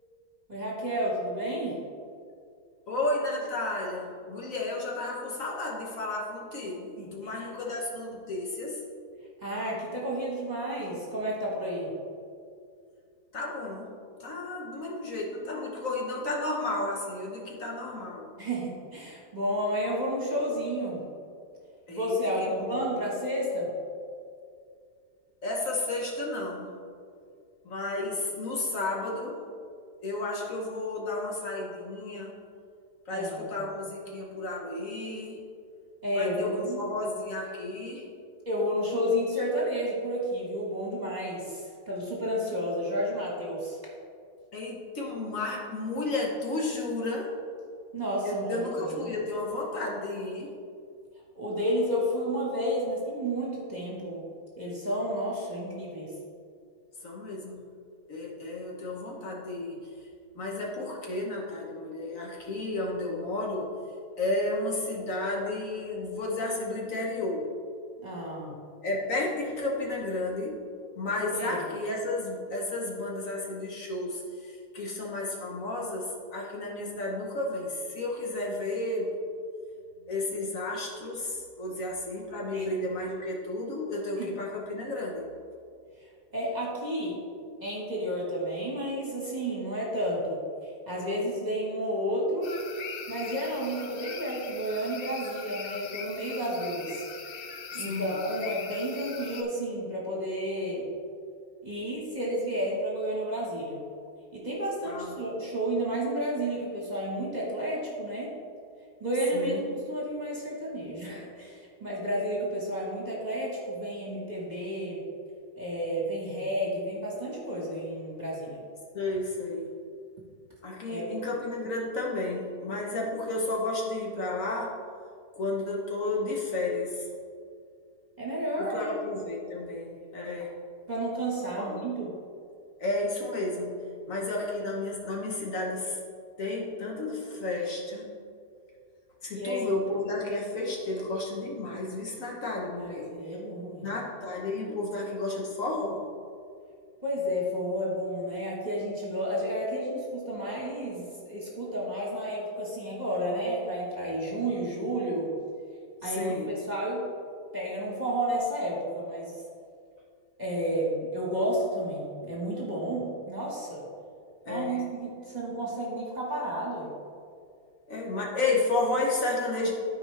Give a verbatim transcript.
Oi, Raquel, tudo bem? Oi, Natália. Mulher, eu já tava com saudade de falar contigo. E tu mais nunca das notícias. Ah, aqui tá correndo demais. Como é que tá por aí? Tá bom. Tá do mesmo jeito. Não tá muito corrido, não tá normal assim. Eu digo que tá normal. Bom, amanhã eu vou num showzinho. Você, Eita, algum que plano pra sexta? essa sexta não. Mas no sábado eu acho que eu vou dar uma saidinha pra escutar uma Ah, musiquinha por ali. Vai ter é, algum forrozinho aqui. eu vou num showzinho de sertanejo por aqui, viu? Bom demais. Tô super ansiosa. Jorge Mateus. Eita, uma mulher, tu jura? Nossa, Eu, eu nunca fui, muito. eu tenho uma vontade de ir. O deles eu fui uma vez, mas tem muito tempo. Eles são, nossa, incríveis. São mesmo. É, é, eu tenho vontade de ir. Mas é porque, Natália, mulher, aqui onde eu moro é uma cidade, vou dizer assim, do interior. Ah, É perto de Campina Grande, mas aqui sei. essas, essas bandas assim de shows que são mais famosas, aqui na minha cidade nunca vem. Se eu quiser ver esses astros, vou dizer assim, para mim brilha mais do que tudo, eu tenho que ir para Campina Grande. É, aqui é interior também, mas assim, não é tanto. Às vezes vem um ou outro, mas geralmente eu tô bem perto de Goiânia e Brasília, né? Eu tô no meio das duas. Então Sim. é bem tranquilo, assim, para poder ir se eles vierem para Goiânia ou Brasília. E tem bastante Ah, show, show, ainda mais em Brasília, que o pessoal é muito eclético, né? Goiânia mesmo sim. costuma vir mais sertanejo. Mas Brasília, que o pessoal é muito eclético, vem M P B, é, vem reggae, vem bastante coisa em Brasília. Sei, sei. Aqui em É, Campina Grande também, mas é porque eu só gosto de ir para lá quando eu tô de férias. é melhor, Porque eu né? aproveito também. É, Para não cansar muito. é isso mesmo. Mas aqui na minha, na minha cidade tem tanta festa. Se E tu vê, o aí, povo daqui é festeiro, gosta demais. Isso, Natália, ai, mulher. é bom mesmo. Natália e o povo daqui gosta de forró. Pois é, forró é bom, né? Aqui a gente, go- aqui a gente escuta mais, escuta mais na época assim agora, né? Vai entrar em junho, julho, aí o Sim. pessoal pega no forró nessa época, mas é, eu gosto também, é muito bom. Nossa, é uma música É. que você não consegue nem ficar parado. É, mas, ei, forró e sertanejo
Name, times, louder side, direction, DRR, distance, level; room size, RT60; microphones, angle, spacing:
voice 1, 0.5-1.8 7.0-7.1 7.4-7.5 9.4-11.9 18.4-21.0 21.9-23.7 33.1-33.6 36.0-36.8 38.5-43.8 47.9-49.1 51.4-54.2 54.6-56.1 68.0-68.5 71.3-71.6 82.5-82.7 84.2-84.3 86.3-87.2 87.6-92.5 93.1-97.0 97.7-100.9 101.6-103.8 104.3-108.3 109.0-115.0 115.5-118.6 120.9-121.1 128.2-128.9 130.9-132.1 139.3-139.7 142.8-142.9 143.2-143.9 147.0-155.3 156.0-156.4 156.7-157.0 157.5-159.3 160.4-163.8 164.4-166.9, equal, 30° right, -4 dB, 1.3 m, -31 dB
voice 2, 2.9-8.8 13.3-13.9 14.2-18.3 21.9-22.9 25.4-26.7 27.6-29.4 30.0-32.3 33.1-35.4 36.1-38.1 44.5-47.4 48.2-50.5 57.0-57.6 58.1-59.8 60.3-63.7 64.2-67.5 68.8-70.6 70.9-79.1 80.1-85.2 97.7-98.2 104.8-105.1 109.3-109.6 118.9-119.7 120.6-124.8 125.3-127.1 128.6-130.5 131.5-131.8 132.8-133.8 134.1-136.0 136.4-138.1 139.2-143.1 143.8-146.0 156.0-156.5 164.4-164.8 167.9-169.7, left 2 dB, 55° left, -2 dB, 1.4 m, -32 dB
sound 1, 92.4-99.4, left 6 dB, 75° left, 0.5 m, -41 dB
12.5 x 4.8 x 3.3 m, 2.3 s
omnidirectional pair, 1.7 m